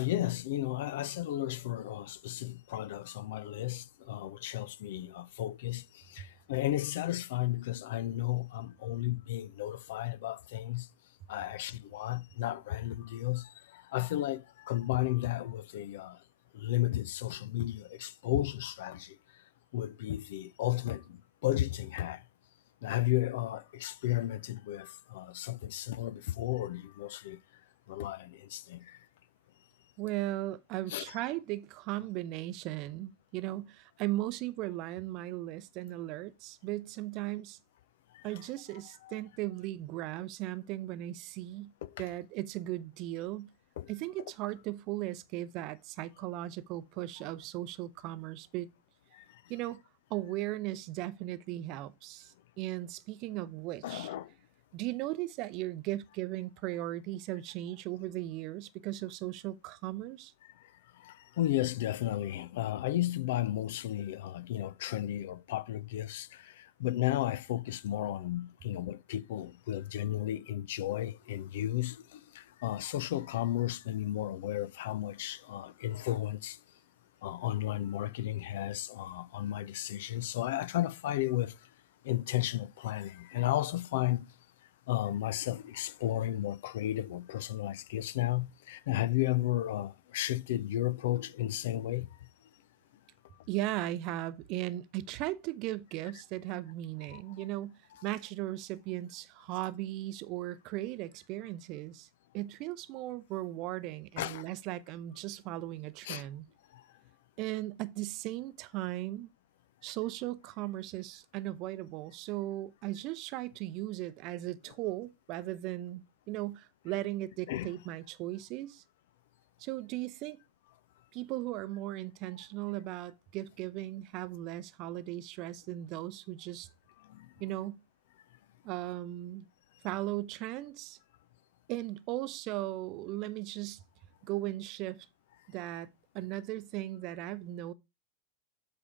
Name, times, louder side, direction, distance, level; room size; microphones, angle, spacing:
voice 1, 0.0-10.9 11.3-16.2 16.5-19.2 19.7-22.2 22.8-27.4 27.9-29.0 30.9-31.2 38.1-38.3 39.0-39.1 41.8-42.0 43.8-43.9 49.1-49.4 53.8-54.3 61.0-76.6 77.2-81.6 82.0-84.3 84.9-92.1 97.1-97.2 104.2-104.5 106.0-106.3 106.7-106.8 117.5-117.7 127.1-127.3, left 14 dB, 55° left, 0.5 m, -33 dB
voice 2, 30.0-37.6 38.2-41.7 42.0-43.5 43.9-48.7 49.5-49.8 50.1-54.1 54.7-60.3 93.5-102.1 102.3-106.4 107.4-109.3 109.8-118.8 119.6-120.4 121.1-126.7 127.4-127.8 128.6-129.5 129.8-131.0 131.7-133.8 134.2-135.1 135.5-135.9 136.1-137.7, right 16 dB, 40° right, 0.6 m, -37 dB
8.0 x 3.3 x 5.1 m
figure-of-eight pair, 90°, 0 cm